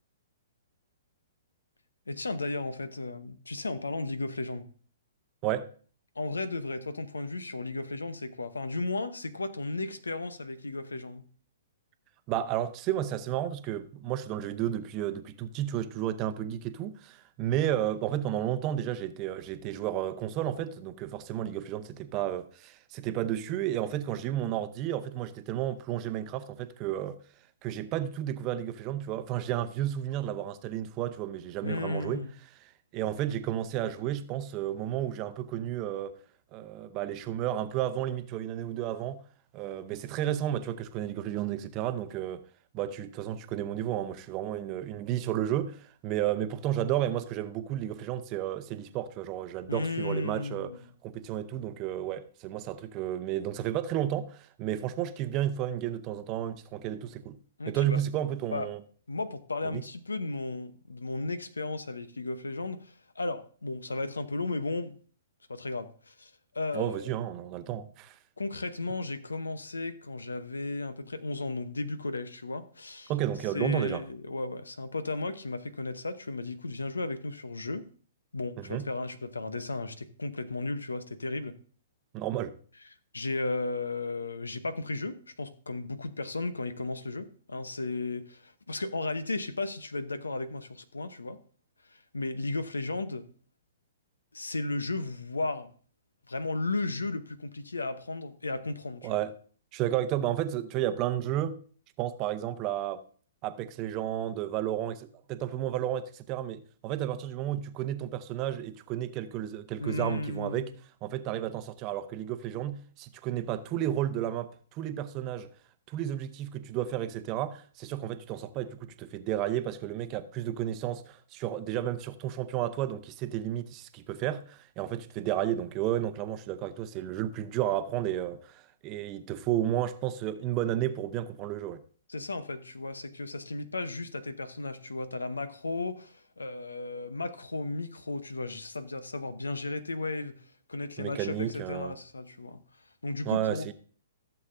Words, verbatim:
Et tiens, d'ailleurs, en fait, euh, tu sais, en parlant de League of Legends, Ouais. en vrai de vrai, toi, ton point de vue sur League of Legends, c'est quoi? Enfin, du moins, c'est quoi ton expérience avec League of Legends? Bah, alors, tu sais, moi, c'est assez marrant parce que moi, je suis dans le jeu vidéo depuis, euh, depuis tout petit, tu vois, j'ai toujours été un peu geek et tout. Mais euh, bah, en fait, pendant longtemps, déjà, j'ai été, euh, j'ai été joueur euh, console, en fait. Donc, euh, forcément, League of Legends, c'était pas, euh, c'était pas dessus. Et en fait, quand j'ai eu mon ordi, en fait, moi, j'étais tellement plongé Minecraft, en fait, que, euh, que j'ai pas du tout découvert League of Legends, tu vois. Enfin, j'ai un vieux souvenir de l'avoir installé une fois, tu vois, mais j'ai jamais vraiment joué. Hmm. Et en fait, j'ai commencé à jouer, je pense, euh, au moment où j'ai un peu connu euh, euh, bah, les chômeurs, un peu avant, limite, tu vois, une année ou deux avant. Euh, mais c'est très récent, moi, tu vois, que je connais League of Legends, et cetera. Donc, euh, bah, tu, de toute façon, tu connais mon niveau, hein. Moi, je suis vraiment une, une bille sur le jeu. Mais, euh, mais pourtant, j'adore. Et moi, ce que j'aime beaucoup de League of Legends, c'est euh, c'est l'e-sport, tu vois. Genre, j'adore suivre les matchs, euh, Hmm. compétitions et tout. Donc, euh, ouais, c'est, moi, c'est un truc. euh, mais, donc, ça fait pas très longtemps. Mais franchement, je kiffe bien une fois une game de temps en temps, une petite ranked et tout, c'est cool. Et toi, Ok, du coup, bah, c'est quoi un peu ton, bah, moi, pour te parler ton un petit X? peu de mon, de mon expérience avec League of Legends, alors, bon, ça va être un peu long, mais bon, c'est pas très grave. Euh, Oh, vas-y, hein, on a, on a le temps. Concrètement, j'ai commencé quand j'avais à peu près onze ans, donc début collège, tu vois. Ok, donc, il y a longtemps déjà. C'est ouais, ouais, c'est un pote à moi qui m'a fait connaître ça. Tu vois, il m'a dit, écoute, viens jouer avec nous sur jeu. Bon, je vais te Mhm. faire un, je vais te faire un dessin, hein, j'étais complètement nul, tu vois, c'était terrible. Normal. J'ai euh, j'ai pas compris le jeu, je pense comme beaucoup de personnes quand ils commencent le jeu. Hein, c'est... Parce qu'en réalité, je sais pas si tu vas être d'accord avec moi sur ce point, tu vois, mais League of Legends, c'est le jeu, voire vraiment le jeu le plus compliqué à apprendre et à comprendre, tu vois. Ouais, je suis d'accord avec toi. Bah, en fait, tu vois, il y a plein de jeux. Je pense par exemple à Apex Legends, Valorant, et cetera. Peut-être un peu moins Valorant, et cetera. Mais en fait, à partir du moment où tu connais ton personnage et tu connais quelques, quelques armes qui vont Hmm. avec, en fait, tu arrives à t'en sortir. Alors que League of Legends, si tu connais pas tous les rôles de la map, tous les personnages, tous les objectifs que tu dois faire, et cetera, c'est sûr qu'en fait, tu t'en sors pas et du coup, tu te fais dérailler parce que le mec a plus de connaissances sur, déjà même sur ton champion à toi, donc il sait tes limites, il sait ce qu'il peut faire. Et en fait, tu te fais dérailler. Donc, euh, ouais, non, clairement, je suis d'accord avec toi. C'est le jeu le plus dur à apprendre et, euh, et il te faut au moins, je pense, une bonne année pour bien comprendre le jeu. Ouais. C'est ça en fait, tu vois, c'est que ça se limite pas juste à tes personnages, tu vois, t'as la macro, euh, macro, micro, tu dois sa- bien- savoir bien gérer tes waves, connaître les match-ups, Mécanique. euh, et cetera. C'est ça, tu vois. Donc du coup, Ouais, pour, c'est.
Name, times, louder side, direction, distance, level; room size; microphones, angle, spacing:
voice 1, 2.1-4.7 6.2-11.2 31.6-32.3 49.7-50.9 57.6-58.0 58.5-58.7 59.1-65.0 65.5-67.1 68.4-73.1 73.5-77.9 78.3-81.6 83.1-91.4 91.9-93.3 94.3-95.7 96.3-99.2 109.8-110.7 132.1-140.4 140.7-142.6 143.0-143.7, left 2 dB, 90° left, 0.8 m, -34 dB
voice 2, 12.3-27.2 27.6-32.2 32.9-36.2 36.5-39.2 39.5-42.4 42.7-50.7 51.0-57.4 57.7-58.8 59.6-59.8 66.7-68.1 73.1-74.0 78.6-78.9 82.1-82.5 99.0-99.3 99.7-101.6 102.0-103.0 103.4-110.7 111.0-115.5 115.9-131.8 141.0-141.9 143.3-143.7, right 12 dB, 35° right, 0.7 m, -32 dB
14.5 x 7.0 x 2.6 m
hypercardioid pair, 125°, 0 cm